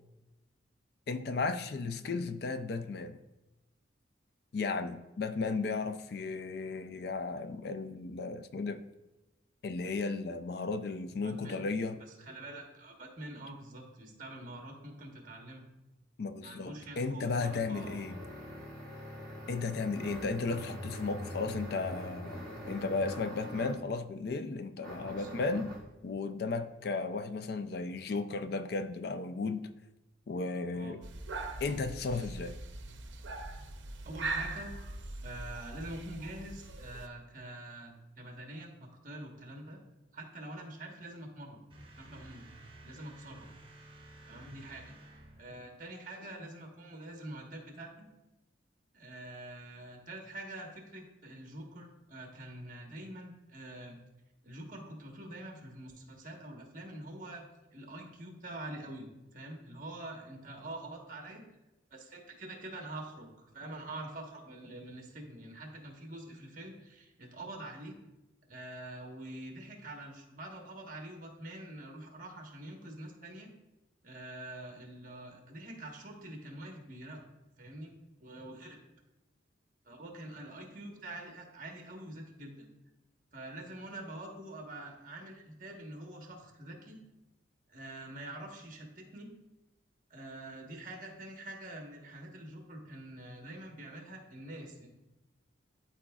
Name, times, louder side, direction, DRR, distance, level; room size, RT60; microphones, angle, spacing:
voice 1, 1.1-3.2 4.5-8.8 9.6-12.0 16.2-18.2 19.5-22.4 22.6-25.8 26.0-29.7 30.3-31.0 31.6-32.6, left 4 dB, 55° left, 11 dB, 0.4 m, -35 dB
voice 2, 11.2-11.7 12.2-15.7 16.4-18.2 20.3-20.5 24.9-25.5 30.7-31.0 34.0-34.7 35.2-39.8 40.1-41.6 42.0-42.5 42.8-43.5 44.3-44.9 45.4-48.1 48.9-54.0 54.4-57.4 57.7-61.4 61.9-67.9 68.5-73.5 74.0-77.2 77.6-77.9 78.2-78.8 79.8-82.7 83.3-87.0 87.7-89.3 90.1-94.9, right 1 dB, 45° right, 1 dB, 1.1 m, -45 dB
sound 1, 16.7-23.9 24.8-25.9, equal, 5° left, 2.4 m, -44 dB
sound 2, 31.0-37.1, right 2 dB, 75° right, 0.7 m, -41 dB
sound 3, 41.7-45.6, right 2 dB, 25° right, 1.3 m, -53 dB
12.5 x 4.4 x 2.3 m, 1.0 s
head